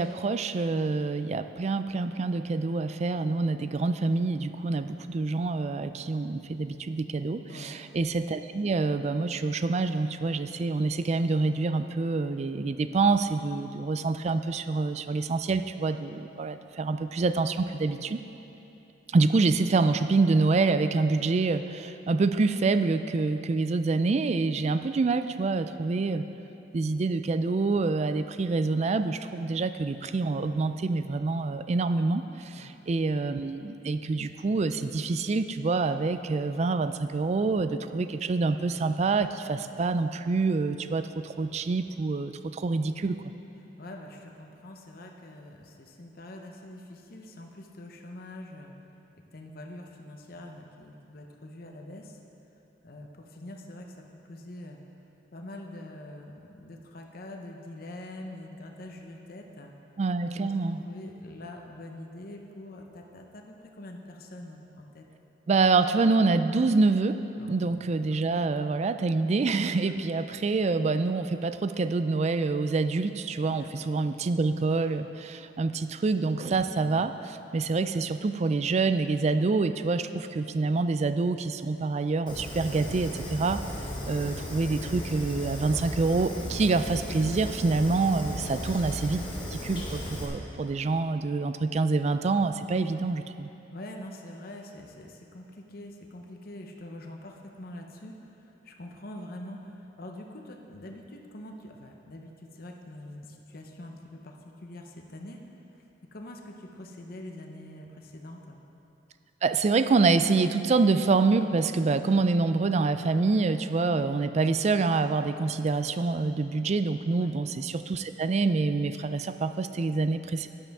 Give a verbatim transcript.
Approche, heu, il y a plein, plein, plein de cadeaux à faire. Nous, on a des grandes familles et du coup, on a beaucoup de gens, heu, à qui on fait d'habitude des cadeaux et cette année, heu, bah, moi, je suis au chômage donc tu vois, j'essaie on essaie quand même de réduire un peu, heu, les les dépenses et de de recentrer un peu sur, heu, sur l'essentiel, tu vois? De voilà, de faire un peu plus attention que d'habitude. Du coup, j'essaie de faire mon shopping de Noël avec un budget, heu, un peu plus faible que que les autres années et j'ai un peu du mal, tu vois, à trouver, heu, des idées de cadeaux, heu, à des prix raisonnables. Je trouve déjà que les prix ont augmenté, mais vraiment, heu, énormément et hem et que du coup, heu, c'est difficile, tu vois, avec, heu, vingt-vingt-cinq euros, heu, de trouver quelque chose d'un peu sympa qui fasse pas non plus, heu, tu vois, trop, trop cheap ou, heu, trop, trop ridicule, quoi. Ouais, bah, je te comprends. C'est vrai que c'est c'est une période assez difficile. Si en plus tu es au chômage, heu, et que tu as une voilure financière là qui qui doit être revue à la baisse, heu, pour finir, c'est vrai que ça peut causer, heu, pas mal de, mmh, de tracas, de dilemmes et de grattage de tête, Ouais, pour essayer de clairement. trouver la bonne idée pour, heu, tu as tu as tu as à peu près combien de personnes en tête? Bah, alors, tu vois, nous, on a douze neveux, donc heu, déjà, heu, voilà, tu as l'idée et puis après, heu, bah, nous, on fait pas trop de cadeaux de Noël, heu, aux adultes, tu vois? On fait souvent une petite bricole, heu, un petit truc, donc ça, ça va. Mais c'est vrai que c'est surtout pour les jeunes et les ados et tu vois, je trouve que finalement des ados qui sont par ailleurs super gâtés et cetera, heu, trouver des trucs, heu, à vingt-cinq euros qui leur fassent plaisir, finalement, heu, ça tourne assez vite ridicule, quoi, pour, heu, pour des gens de entre quinze et vingt ans, c'est pas évident, je trouve. Ouais, non, c'est vrai, c'est c'est c'est compliqué, c'est compliqué et je te rejoins parfaitement là-dessus. Je comprends vraiment. Alors du coup, toi, d'habitude, comment tu enfin, d'habitude, c'est vrai que tu es dans une situation un petit peu particulière cette année, mais comment est-ce que tu procédais les années précédentes? Bah, c'est vrai qu'on a essayé toutes sortes de formules parce que, bah, comme on est nombreux dans la famille, heu, tu vois, heu, on n'est pas les seuls, hein, à avoir des considérations, heu, de budget donc nous, Ouais. bon, c'est surtout cette année mais mes frères et sœurs, parfois, c'était les années précédentes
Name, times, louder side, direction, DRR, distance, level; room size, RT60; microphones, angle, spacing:
voice 1, 0.0-18.2 19.1-26.2 26.7-43.1 60.0-60.8 65.5-67.2 67.4-83.6 84.1-89.2 89.5-93.5 109.4-120.5, right 3 dB, 35° right, 11 dB, 0.3 m, -26 dB
voice 2, 7.5-7.8 32.5-32.7 43.8-48.7 49.3-52.2 52.8-54.8 55.3-59.7 60.3-60.5 60.8-65.1 67.4-67.8 68.1-68.4 73.5-73.9 88.3-88.6 93.7-105.4 106.1-108.6 117.1-117.3, left 1 dB, 55° left, 2 dB, 0.8 m, -44 dB
Fire, 82.3-90.3, left 1 dB, 25° left, 1.5 m, -36 dB
12.5 x 10.0 x 3.5 m, 3.0 s
head